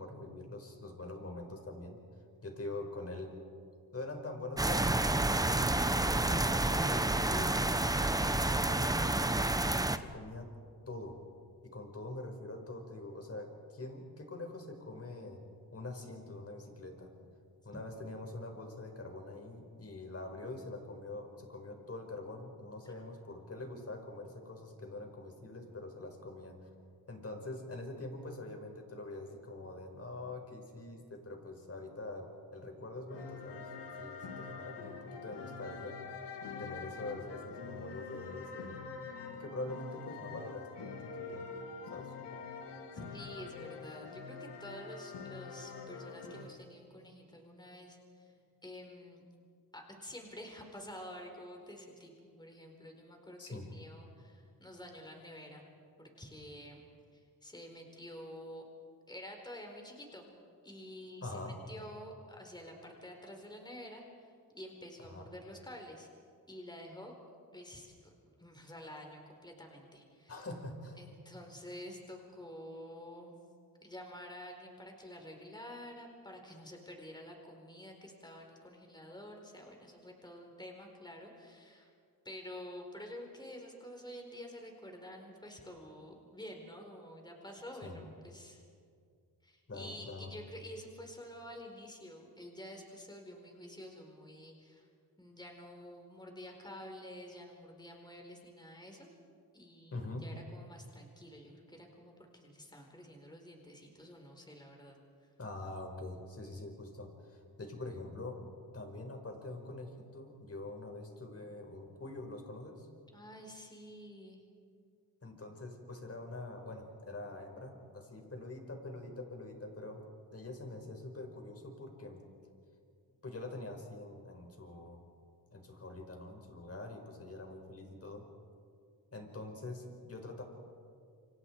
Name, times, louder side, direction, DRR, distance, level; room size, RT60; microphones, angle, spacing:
voice 1, 0.0-2.0 2.4-3.3 3.9-9.5 9.9-10.5 10.9-11.2 11.7-15.4 15.7-17.1 17.6-26.7 27.1-33.7 34.0-36.0 36.6-38.8 39.4-41.6 41.9-42.1 45.8-46.0 46.8-47.7 48.1-48.4 53.4-53.7 61.2-61.6 65.1-65.3 70.3-71.0 87.8-88.0 89.7-90.3 99.9-100.3 105.4-108.4 108.7-112.9 115.2-120.0 120.3-122.2 123.2-125.0 125.5-128.2 129.1-130.4, left 2 dB, 35° left, 3 dB, 5.0 m, -45 dB
sound 1, 4.6-10.0, right 2 dB, 10° right, 0.9 m, -29 dB
sound 2, 33.1-46.5, left 5 dB, 85° left, 2.1 m, -45 dB
voice 2, 42.9-48.4 48.6-49.2 49.7-55.6 56.0-56.8 57.1-58.7 59.1-60.4 60.6-66.1 66.5-67.1 67.5-68.1 68.4-70.4 71.0-73.3 73.8-81.9 82.2-88.6 89.4-94.9 95.2-99.2 99.5-105.3 113.1-114.4, equal, 10° left, 2 dB, 4.3 m, -49 dB
28.5 x 25.5 x 4.7 m, 2.2 s
cardioid pair, 70°, 40 cm